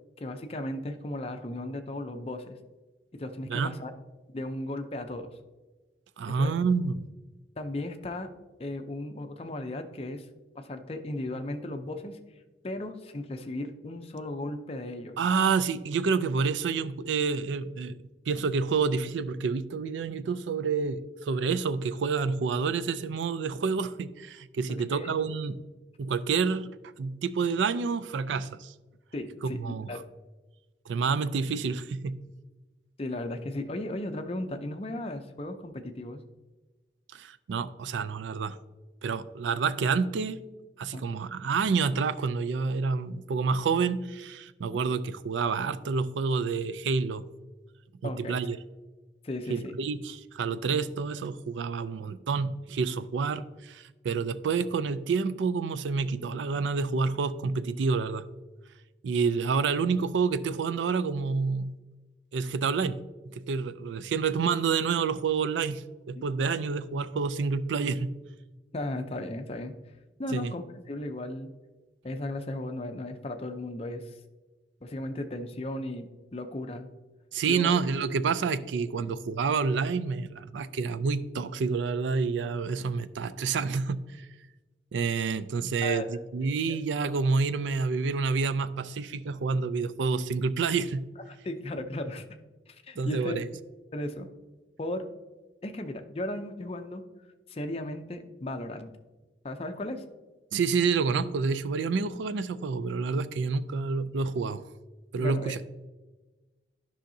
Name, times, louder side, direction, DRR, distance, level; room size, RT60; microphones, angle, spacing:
voice 1, 0.2-2.6 3.1-3.9 4.3-5.4 6.3-6.5 7.6-8.3 8.6-10.3 10.6-12.2 12.6-15.2 24.7-25.1 29.1-30.0 33.0-36.2 40.9-41.0 44.7-44.8 48.0-48.4 49.2-49.7 66.2-66.3 68.7-69.7 70.2-71.5 72.0-74.2 74.8-76.9 77.4-77.8 79.0-79.1 85.8-86.1 86.7-86.8 91.4-92.2 92.7-93.4 93.9-94.3 94.8-95.0 95.6-97.0 97.5-98.9 99.4-100.0 105.2-105.6, left 1 dB, 30° left, 6 dB, 0.5 m, -36 dB
voice 2, 6.2-7.0 15.2-18.0 18.3-25.6 26.0-26.7 27.0-28.7 29.4-29.9 30.9-32.2 37.1-38.6 39.0-40.4 40.8-47.2 48.0-48.6 49.5-58.3 59.0-61.7 62.3-63.0 63.3-68.2 70.3-70.5 77.3-84.3 84.9-91.0 93.0-93.5 100.5-104.6 105.1-105.6, right 5 dB, 85° right, 14 dB, 0.4 m, -28 dB
10.0 x 5.6 x 2.7 m, 1.2 s
head